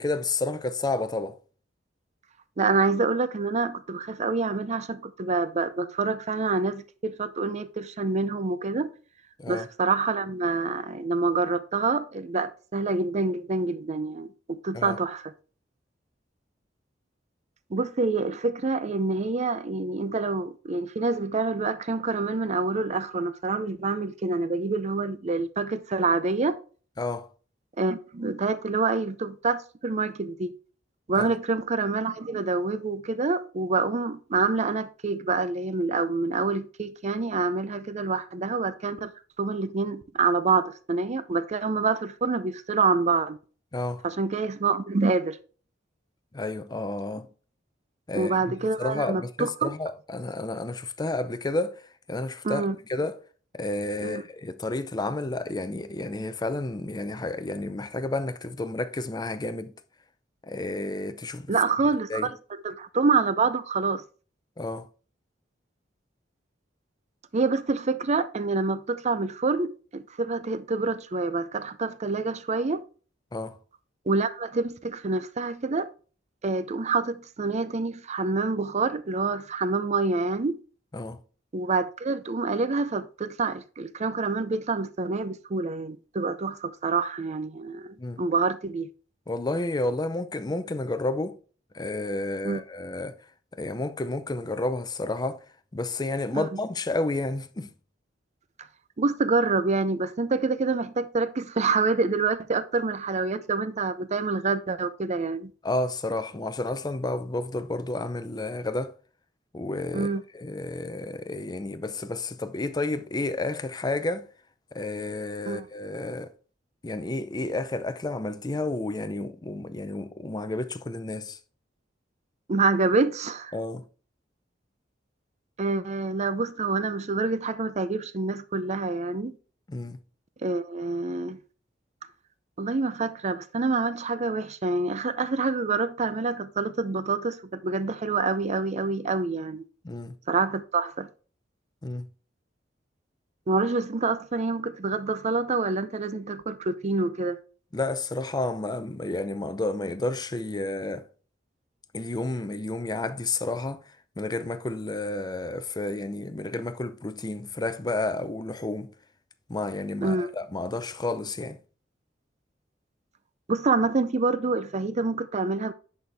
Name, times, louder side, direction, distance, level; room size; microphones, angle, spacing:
voice 1, 0.0-1.4 9.4-9.7 14.7-15.0 27.0-27.3 31.2-31.4 43.7-44.0 46.3-47.3 48.1-48.5 48.8-51.8 52.1-53.2 53.5-59.7 60.4-61.5 62.1-62.3 64.6-64.9 73.3-73.6 80.9-81.2 88.0-88.2 89.3-91.4 91.7-93.2 93.5-95.4 95.7-97.7 105.6-108.9 109.5-110.1 110.3-114.3 114.7-116.3 116.8-121.4 123.5-123.8 129.7-130.0 139.8-140.1 141.8-142.1 147.7-151.0 151.9-153.8 154.2-158.9 159.5-161.6, left 2 dB, 20° left, 0.5 m, -31 dB
voice 2, 2.6-8.9 9.5-15.2 17.7-26.6 27.8-30.5 31.1-39.1 39.4-43.4 44.0-45.4 48.1-49.7 52.4-52.8 54.0-54.2 61.5-62.3 62.6-64.0 67.3-72.8 74.1-75.9 76.4-80.6 81.5-88.9 92.4-92.6 96.3-96.5 99.0-105.5 109.9-110.2 115.4-115.7 122.5-123.5 125.6-129.4 130.4-131.4 132.6-139.6 140.3-141.1 143.5-147.4 160.0-160.3 163.5-165.7, right 4 dB, 40° right, 0.5 m, -27 dB
10.5 x 4.3 x 3.4 m
head